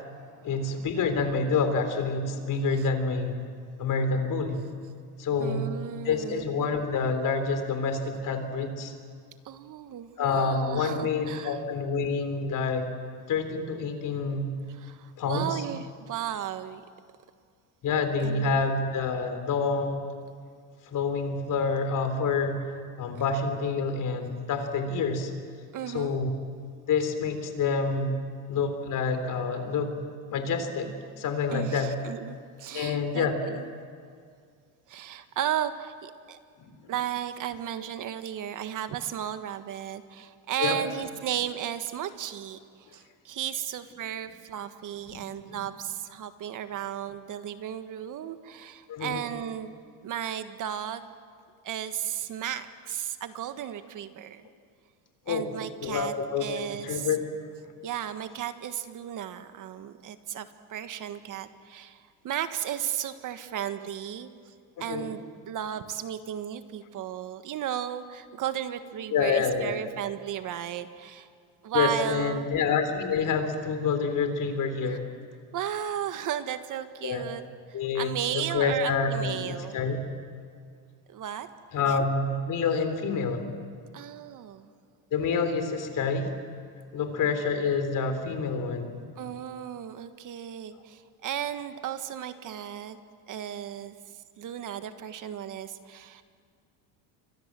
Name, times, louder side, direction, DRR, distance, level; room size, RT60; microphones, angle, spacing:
voice 1, 0.4-3.4 3.8-4.6 5.2-5.7 6.0-8.9 10.2-12.9 13.3-14.5 15.2-15.6 17.8-20.0 20.9-22.7 23.0-25.3 25.9-26.4 26.9-28.2 28.5-29.9 30.3-31.9 32.7-33.4 36.7-36.8 40.6-40.8 45.1-45.2 48.9-49.2 55.3-55.5 55.8-57.2 64.9-65.1 69.1-69.8 71.7-75.1 77.0-77.3 77.7-80.0 81.7-83.5 85.1-86.4 86.9-88.9, left 4 dB, 45° left, 8 dB, 3.8 m, -27 dB
voice 2, 5.4-6.4 9.4-11.6 14.8-16.8 18.2-18.6 25.7-26.2 31.5-33.7 34.9-36.4 36.9-49.7 50.0-51.1 51.6-54.4 55.3-56.1 56.4-57.1 57.8-64.3 64.8-71.3 71.6-72.5 75.5-79.8 81.1-81.5 81.8-82.0 83.9-84.7 89.2-93.0 93.3-93.9 94.4-96.2, right 10 dB, 45° right, 10 dB, 1.6 m, -35 dB
29.0 x 25.5 x 7.7 m, 2.2 s
cardioid pair, 120°, 43 cm